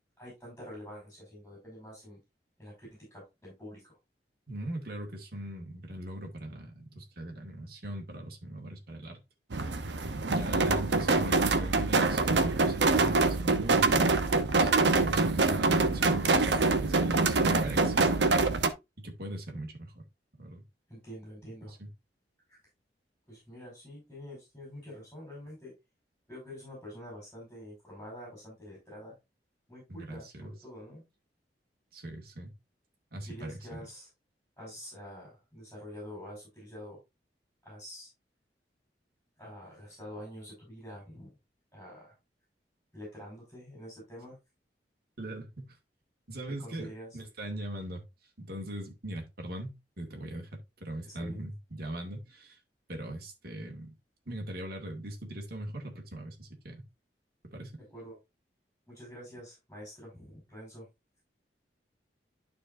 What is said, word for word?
hay tanta relevancia, sino depende más en, en la crítica del público. Mm, claro que es un gran logro para la industria de la animación, para los animadores, para el arte. Y que puede ser mucho mejor, la verdad. Entiendo, entiendo. Sí. Pues mira, sí, tienes, tienes mucha razón, realmente veo que eres una persona bastante informada, bastante letrada, muy culta sobre Gracias. todo, ¿no? Sí, sí. Así ¿Dirías que parece. has, has ah, desarrollado, has utilizado, has ah, gastado años de tu vida ah, letrándote en este tema? Claro. ¿Te ¿Sabes qué? Me consideras? están llamando. Entonces, mira, perdón, eh, te voy a dejar, pero me Está bien. están llamando. Pero este, me encantaría hablar, de- discutir esto mejor la próxima vez, así que, ¿te parece? De acuerdo. Muchas gracias, maestro Renzo.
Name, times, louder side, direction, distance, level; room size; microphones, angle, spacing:
voice 1, 0.2-2.2 2.6-4.0 20.9-21.7 23.3-25.7 26.3-29.2 29.7-31.0 33.2-34.1 34.6-37.0 37.6-38.1 39.4-41.3 41.7-42.2 42.9-44.4 46.6-47.1 51.0-51.4 57.9-58.2 58.9-60.9, equal, 10° left, 5.3 m, -46 dB
voice 2, 4.5-9.2 10.2-14.2 14.5-18.1 19.0-20.0 20.3-20.6 21.6-21.9 29.9-30.5 31.9-32.5 33.1-33.8 45.2-45.8 46.3-48.0 48.4-52.6 52.9-53.9 54.3-56.8 57.4-57.8, right 1 dB, 60° right, 2.2 m, -40 dB
sound 1, 9.5-18.7, right 3 dB, 80° right, 0.8 m, -25 dB
12.0 x 4.5 x 2.6 m
head